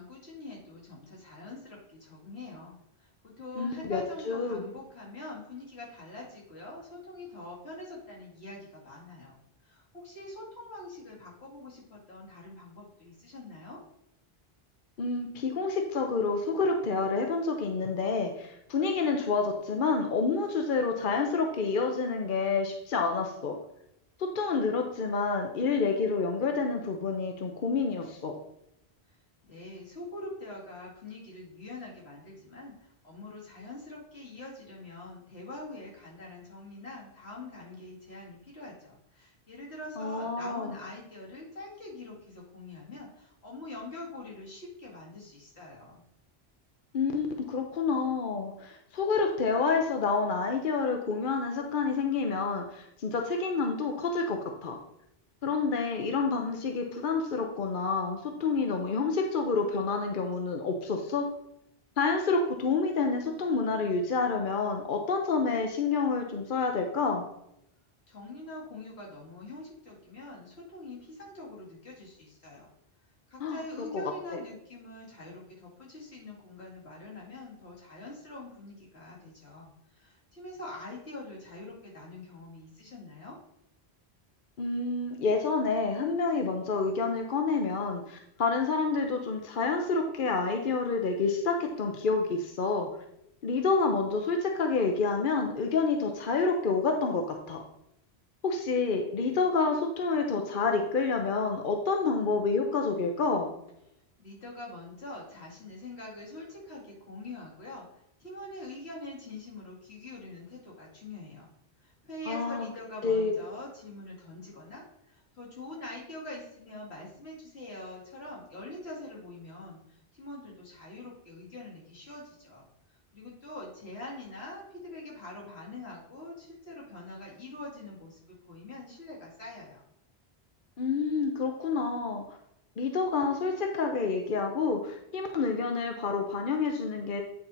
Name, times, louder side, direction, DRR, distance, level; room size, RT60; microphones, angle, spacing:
voice 1, 0.0-9.4 9.6-13.8 29.4-46.0 68.1-72.7 73.3-83.4 104.2-111.5 111.8-129.8, left 2 dB, 80° left, -5 dB, 2.5 m, -44 dB
voice 2, 3.6-4.7 15.0-23.6 24.2-28.3 40.0-40.8 46.9-54.8 55.4-61.3 62.0-67.2 73.4-73.6 73.9-74.0 74.3-74.4 84.6-92.9 93.4-97.6 98.4-103.5 112.3-112.7 113.0-113.4 130.8-132.2 132.8-137.2, left 4 dB, 55° left, 3 dB, 0.9 m, -28 dB
9.0 x 4.2 x 4.0 m, 0.80 s
omnidirectional pair, 1.1 m